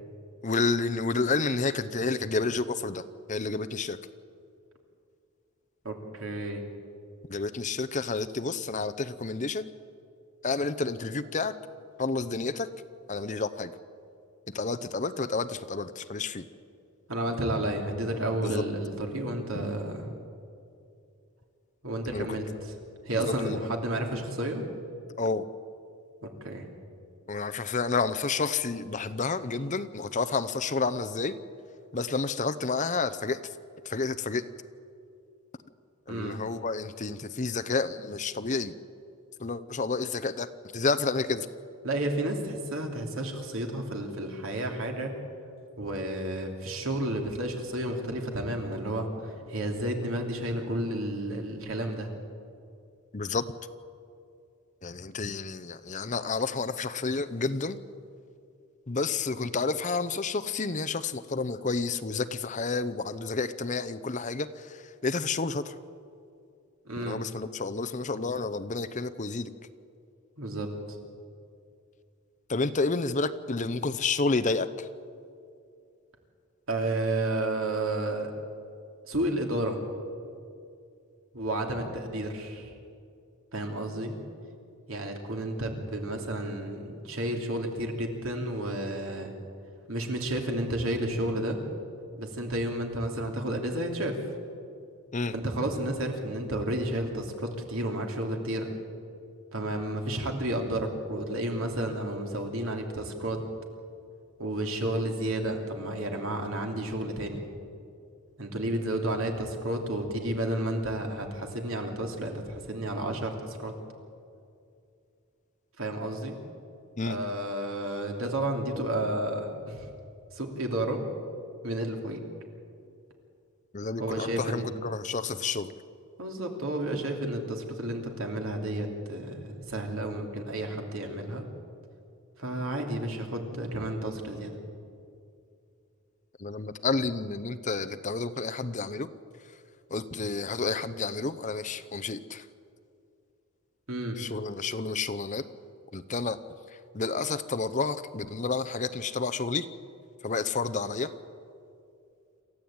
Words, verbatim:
وال- وللعلم ان هي كانت هي اللي كانت جايبه لي الجوب اوفر ده، هي اللي جابتني الشركه. اوكي. جابتني الشركه خلت لي بص انا عملت لك ريكومنديشن، اعمل انت الانترفيو بتاعك، خلص دنيتك، انا ماليش دعوه بحاجه. انت قبلت اتقبلت، ما اتقبلتش ما اتقبلتش، ماليش فيه. انا عملت اللي عليا، اديتك اول ال- بالظبط. الطريق، وانت وانت انا كنت كملت. هي بالظبط اصلا حد معرفة شخصية؟ اه. اوكي. وانا شخصيا انا على المستوى الشخصي بحبها جدا، ما كنتش عارفها على مستوى الشغل عامله ازاي، بس لما اشتغلت معاها اتفاجئت اتفاجئت اتفاجئت اللي امم. هو انت انت في ذكاء مش طبيعي. بسم الله ما شاء الله، ايه الذكاء ده؟ انت ازاي عارف تعمل كده؟ لا، هي في ناس تحسها تحسها شخصيتها في ال- في الحياة حاجة، وفي الشغل اللي بتلاقي شخصية مختلفة تماما، اللي هو هي ازاي الدماغ دي شايلة كل ال- الكلام ده. بالظبط. يعني انت يعني يعني انا اعرفها معرفة شخصية جدا، بس كنت عارفها على المستوى الشخصي ان هي شخص محترم وكويس وذكي في الحياة وعنده ذكاء اجتماعي وكل حاجة. لقيتها في الشغل شاطرة، اللي هو بسم امم. الله ما شاء الله، بسم الله ما شاء الله، أنا ربنا يكرمك ويزيدك. بالظبط. طب انت ايه بالنسبة لك اللي ممكن في الشغل يضايقك؟ آه... سوء الإدارة وعدم التقدير. فاهم قصدي؟ يعني تكون انت ب- مثلا شايل شغل كتير جدا، ومش متشاف ان انت شايل الشغل ده، بس انت يوم ما انت مثلا هتاخد اجازة هيتشاف. فانت امم. خلاص الناس عرفت ان انت اوريدي شايل تاسكات كتير ومعاك شغل كتير، فما ما فيش حد بيقدرك، وتلاقيهم مثلا كانوا مسودين عليك تاسكات وبالشغل زيادة. طب ما يا جماعة أنا عندي شغل تاني، انتوا ليه بتزودوا عليا التاسكات؟ وبتيجي بدل ما انت هتحاسبني على تاسك، لا انت هتحاسبني على عشر تاسكات. فاهم قصدي؟ امم. آه ده طبعا دي بتبقى سوء إدارة من اللي فوقيك. ده هو بيكون اكتر شايف حاجة ممكن ان تكره الشخص في الشغل. بالظبط، هو بيبقى شايف ان التاسكات اللي انت بتعملها ديت آه، سهلة وممكن أي حد يعملها، فعادي يا باشا خد كمان تاسك زيادة. انا لما اتقال لي ان ان انت اللي بتعمله ممكن اي حد يعمله، قلت هاتوا اي حد يعمله، انا ماشي ومشيت. امم. الشغل الشغل مش شغلانات. كنت انا للاسف تبرعت بان انا بعمل حاجات مش تبع شغلي، فبقت فرض عليا.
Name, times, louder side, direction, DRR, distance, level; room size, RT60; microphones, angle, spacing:
voice 1, 0.4-3.0 3.3-4.0 7.3-9.7 10.4-11.5 12.0-12.7 13.1-13.7 14.5-16.4 18.4-18.6 22.1-22.3 23.1-23.6 25.2-25.4 27.3-31.4 31.9-33.5 33.8-34.4 36.1-38.7 39.4-41.5 53.1-53.4 54.8-57.8 58.9-65.7 67.0-69.5 72.5-74.9 95.1-95.3 117.0-117.2 123.7-125.7 136.4-139.1 139.9-142.5 144.2-145.4 145.9-146.4 146.7-149.7 150.2-151.1, left 4 dB, 35° left, 13 dB, 0.7 m, -30 dB
voice 2, 5.8-6.7 17.1-20.1 21.8-22.7 23.1-24.6 26.2-26.7 36.1-36.4 41.8-45.1 45.8-52.1 66.8-67.2 70.4-71.0 76.7-78.3 79.0-79.8 81.3-82.7 83.5-84.2 84.9-89.3 89.9-91.6 92.2-94.2 95.3-98.7 99.5-103.4 104.4-107.4 108.4-113.7 115.8-116.3 117.0-119.9 120.3-121.0 121.6-122.2 124.0-124.7 126.2-131.5 132.4-134.5 143.9-144.2, right 1 dB, 65° right, 2 dB, 3.1 m, -31 dB
27.5 x 14.5 x 8.8 m, 2.5 s
head